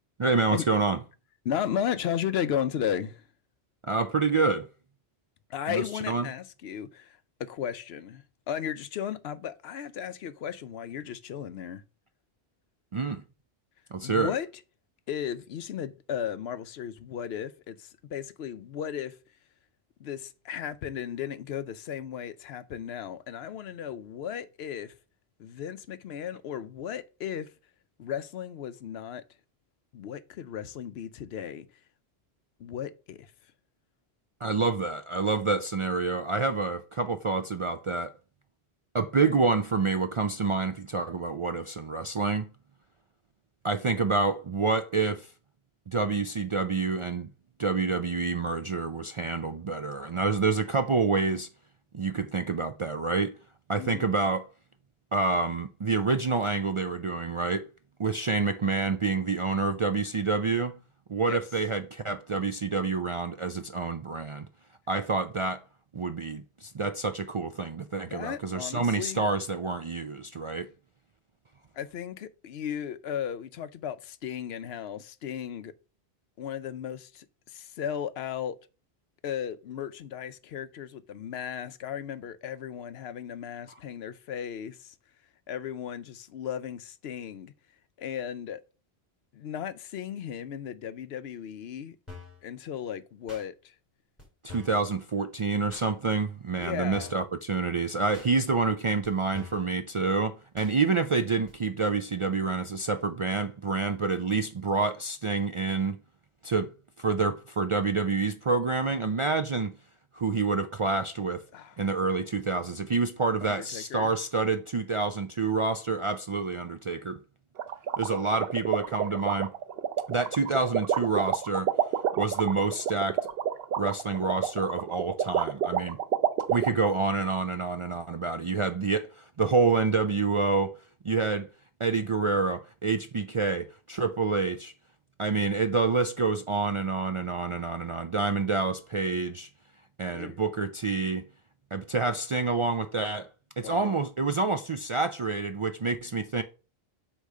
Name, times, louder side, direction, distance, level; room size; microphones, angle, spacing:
voice 1, 0.2-1.0 3.8-4.7 5.7-6.3 12.9-13.2 13.9-14.3 34.4-38.1 38.9-42.5 43.6-45.3 45.9-47.3 47.6-51.5 51.9-53.3 53.7-54.5 55.1-57.7 58.0-60.8 61.1-64.5 64.9-65.6 65.9-70.7 94.4-106.0 106.4-106.7 107.0-109.7 110.1-111.4 111.8-117.2 118.0-119.5 120.1-121.7 122.2-123.2 123.8-126.0 126.5-130.7 131.0-131.5 131.8-134.7 135.2-139.5 140.0-141.3 141.7-143.3 143.6-146.4, right 4 dB, 50° right, 0.4 m, -27 dB
voice 2, 1.4-3.2 5.5-11.8 14.0-14.5 15.1-19.2 20.0-24.9 25.4-27.5 28.0-29.2 29.9-31.7 32.6-33.3 53.8-54.1 61.3-61.4 68.0-69.3 71.7-75.7 76.4-78.6 79.2-84.9 85.5-87.5 88.0-88.6 89.3-92.0 92.4-93.7 96.5-97.2 111.5-111.8 113.4-114.1 140.1-140.4 143.6-143.9, left 9 dB, 75° left, 0.8 m, -35 dB
sound 1, 92.1-92.4 93.3-93.4 94.2-94.3 94.5-94.8 95.7-95.9 96.6-96.7 96.9-97.3 98.1-98.3 99.0-99.1 99.3-99.7 100.6-100.7 101.5-101.6, left 3 dB, 15° left, 3.7 m, -45 dB
sound 2, 117.6-126.7, right 9 dB, 70° right, 0.8 m, -28 dB
8.2 x 3.2 x 6.4 m
omnidirectional pair, 1.1 m